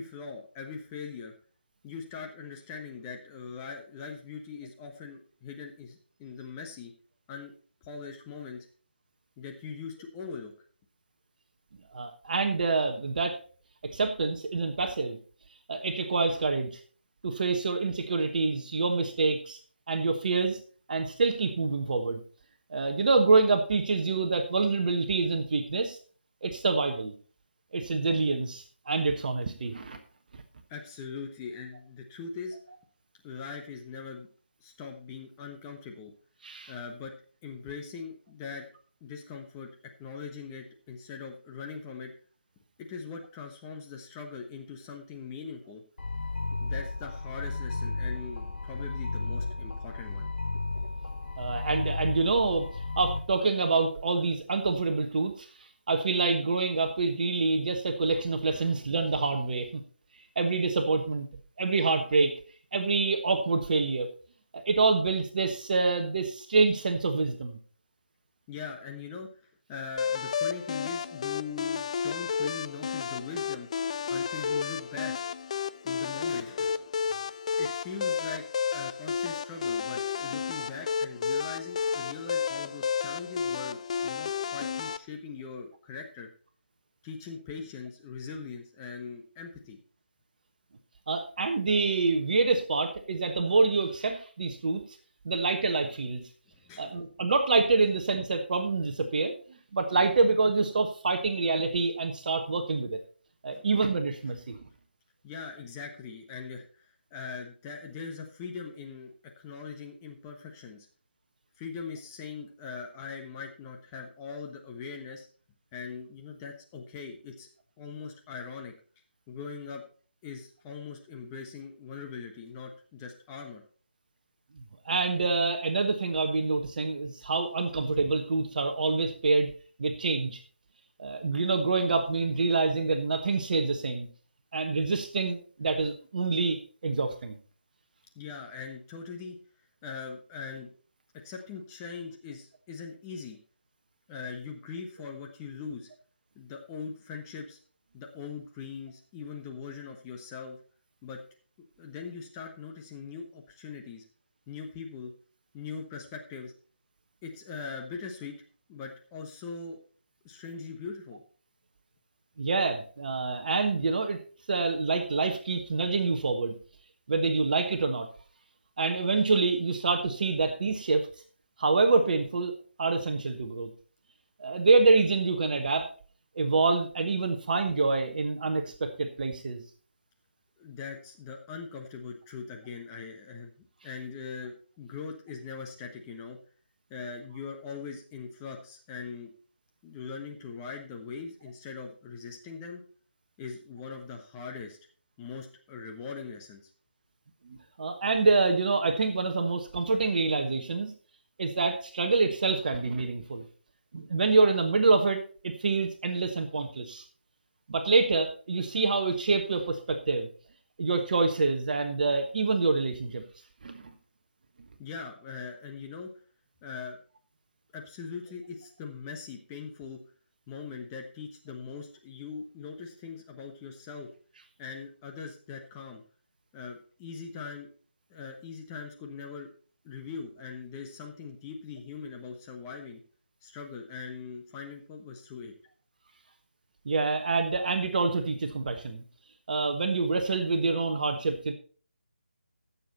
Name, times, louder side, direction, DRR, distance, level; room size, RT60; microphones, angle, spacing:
voice 1, 0.0-1.3 1.8-6.9 7.3-7.5 7.8-8.7 9.4-10.5 30.7-32.6 33.2-34.3 34.6-36.1 36.7-37.1 37.4-38.7 39.0-39.7 40.0-42.1 42.8-45.8 46.6-50.3 68.5-73.7 74.1-75.1 75.8-76.9 77.6-78.4 78.7-86.3 87.0-89.8 96.5-97.0 103.5-103.7 105.2-110.9 111.6-115.3 115.7-117.5 117.8-118.7 119.3-119.8 120.2-123.6 138.1-139.4 139.8-140.7 141.2-143.4 144.1-145.9 146.3-147.6 147.9-150.6 151.0-154.0 154.5-155.1 155.5-156.5 157.2-158.3 158.7-159.8 160.2-161.2 180.6-183.5 183.8-186.4 186.9-189.3 189.8-192.8 193.4-194.8 195.2-196.7 214.8-216.1 216.6-217.0 217.7-220.0 220.5-224.1 224.6-226.0 226.5-227.7 228.1-229.5 229.8-233.0 233.4-235.5, left 5 dB, 15° left, 2 dB, 1.2 m, -41 dB
voice 2, 11.9-13.4 13.8-15.2 15.7-16.8 17.2-19.6 19.9-20.6 20.9-22.2 22.7-26.0 26.4-27.1 27.7-30.0 36.4-36.7 51.4-52.7 53.0-59.8 60.3-61.3 61.6-62.3 62.7-64.1 64.5-67.6 91.1-94.8 95.2-96.2 96.8-99.3 99.7-103.0 103.4-104.6 124.8-129.5 129.8-130.4 131.0-134.1 134.5-136.6 136.8-137.3 162.4-164.2 164.5-166.5 167.1-168.1 168.8-171.1 171.6-173.7 174.4-175.9 176.4-179.6 197.4-200.9 201.4-203.4 203.9-207.0 207.7-210.3 210.8-213.2 213.6-213.7 236.8-239.0 239.5-241.5, right 3 dB, 50° right, 5 dB, 1.3 m, -26 dB
sound 1, 46.0-53.2, left 3 dB, 70° left, 1.6 m, -33 dB
sound 2, 70.0-85.0, left 6 dB, 35° left, 0.4 m, -31 dB
15.5 x 7.0 x 4.1 m, 0.41 s
figure-of-eight pair, 155°, 6 cm